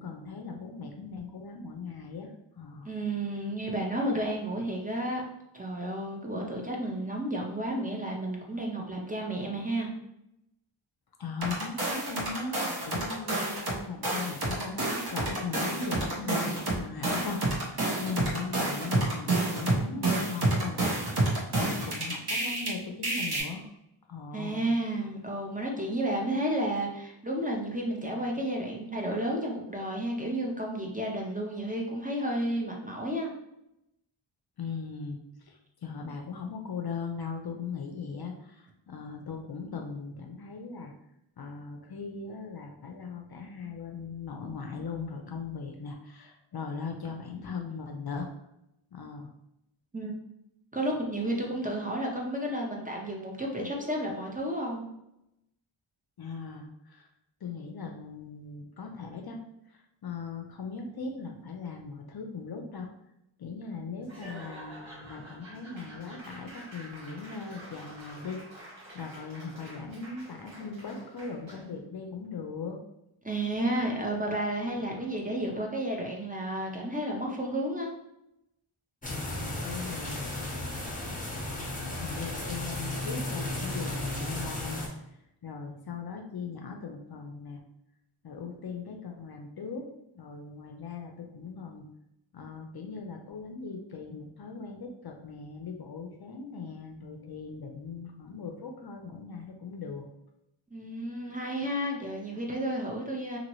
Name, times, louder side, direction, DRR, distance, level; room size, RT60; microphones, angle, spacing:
voice 1, 0.0-2.9 11.2-21.3 21.5-23.7 24.1-24.6 34.6-40.9 41.4-48.3 48.9-49.3 56.2-57.1 57.4-59.4 59.7-62.9 63.4-72.8 79.1-80.9 81.8-84.8 85.4-87.6 88.2-89.9 90.1-91.9 92.3-100.0, left 4 dB, 50° left, 3 dB, 0.5 m, -39 dB
voice 2, 2.9-5.2 5.5-9.9 24.3-33.3 49.9-50.1 50.7-54.8 73.2-77.9 100.7-103.4, right 1 dB, 15° right, -1 dB, 0.6 m, -32 dB
sound 1, 11.4-13.8 14.0-22.7 23.0-23.4, right 2 dB, 50° right, 1.1 m, -29 dB
Laughter / Applause / Crowd, 64.0-71.8, right 1 dB, 65° right, 1.2 m, -48 dB
sound 2, 79.0-84.9, left 1 dB, 15° left, 0.8 m, -35 dB
2.9 x 2.7 x 2.9 m, 0.84 s
wide cardioid pair, 70°, 50 cm